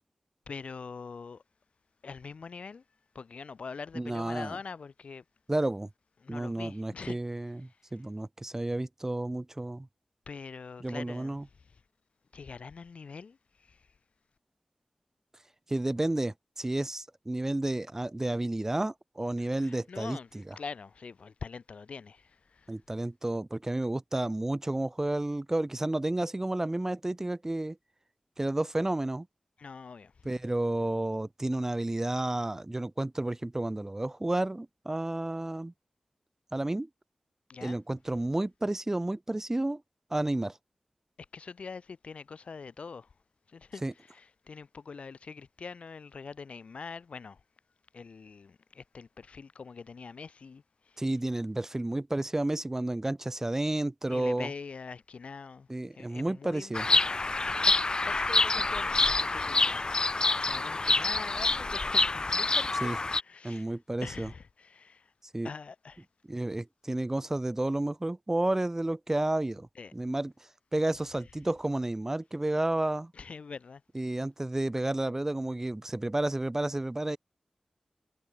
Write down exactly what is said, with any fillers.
pero al mismo nivel, porque yo no puedo hablar de Pelé o No, Maradona porque claro, po. no No, los no, vi. no es que, sí, pues no es que se haya visto mucho, Pero yo por lo claro, menos, ¿llegarán al nivel? que depende si es nivel de, ha- de habilidad o nivel de No, estadística. claro, sí, pues el talento lo tiene. El talento, porque a mí me gusta mucho cómo juega el cabrón. Quizás no tenga así como las mismas estadísticas que, que los dos fenómenos, No, obvio. pero tiene una habilidad. Yo lo encuentro, por ejemplo, cuando lo veo jugar a, a Lamine, eh, lo ¿Ya? encuentro muy parecido, muy parecido a Neymar. Es que eso te iba a decir, tiene cosas de todo. Sí, Tiene un poco la velocidad de Cristiano, el regate de Neymar, bueno, el este el perfil como que tenía Messi sí, tiene el perfil muy parecido a Messi cuando engancha hacia y le adentro. pega esquinado. Sí, Es, es es muy muy parecido. casi, casi todo lo que hacía Messi, no sé si con, con algún esquinado o algo, pero muy parecido. Sí, es muy parecido. Sí, Ah, eh, eh, tiene cosas de todos los mejores jugadores de los que ha habido. eh, Neymar pega esos saltitos como Neymar que pegaba es verdad. y antes de pegarle a la pelota como que se prepara, se prepara, se prepara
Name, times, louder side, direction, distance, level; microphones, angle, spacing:
voice 1, 0.5-1.4 2.0-2.8 3.1-5.2 6.2-7.2 10.3-11.4 12.3-13.9 19.4-22.7 29.6-30.1 37.5-37.8 41.3-43.1 43.5-47.4 47.9-51.0 54.1-55.7 55.9-57.0 57.3-62.9 63.2-65.1 65.4-66.1 69.8-69.9 73.1-73.8, left 5 dB, 90° left, 7.3 m, -44 dB
voice 2, 3.9-4.6 5.5-5.9 6.3-9.9 10.8-11.4 15.7-20.5 22.7-27.8 28.4-29.3 30.2-35.7 36.5-36.9 37.6-39.8 40.1-40.6 43.8-43.9 51.0-54.5 55.7-56.9 62.8-63.0 63.4-64.3 65.3-65.5 66.3-70.3 70.7-73.1 73.9-77.2, right 1 dB, 20° right, 0.7 m, -31 dB
Bird vocalization bird call bird song, 56.7-63.2, left 3 dB, 45° left, 1.6 m, -27 dB
wide cardioid pair, 80°, 2 cm